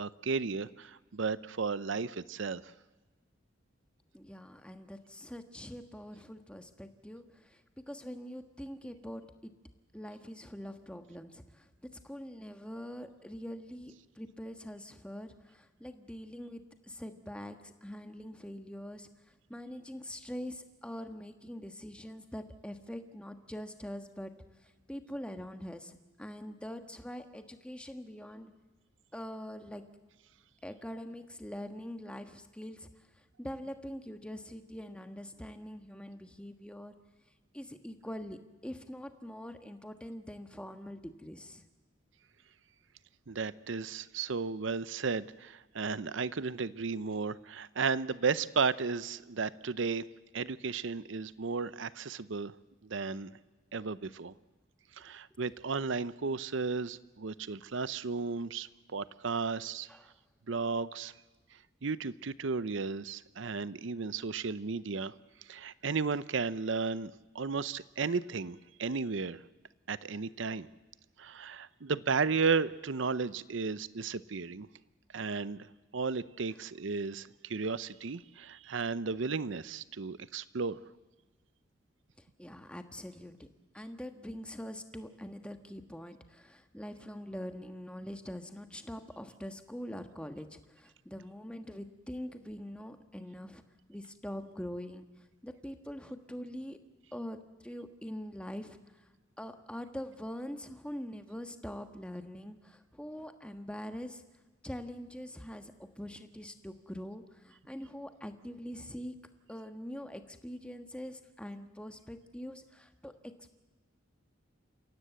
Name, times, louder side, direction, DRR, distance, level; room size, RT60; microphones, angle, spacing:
voice 1, 0.0-2.7 43.3-50.0 50.3-52.5 52.8-53.4 53.7-54.3 55.0-59.9 60.5-61.1 61.8-65.1 65.5-69.4 69.9-70.7 71.2-74.7 75.1-80.8, right 4 dB, 65° right, 16 dB, 0.7 m, -34 dB
voice 2, 4.1-7.6 7.9-9.5 9.9-11.7 12.0-19.1 19.5-24.3 24.6-28.5 29.1-29.8 30.6-36.9 37.5-41.6 59.9-60.1 82.2-83.5 83.7-93.6 93.9-96.8 97.1-97.4 97.6-98.8 99.4-104.2 104.6-109.1 109.5-113.5, equal, 5° left, 7 dB, 1.3 m, -44 dB
29.0 x 16.5 x 8.1 m, 1.2 s
head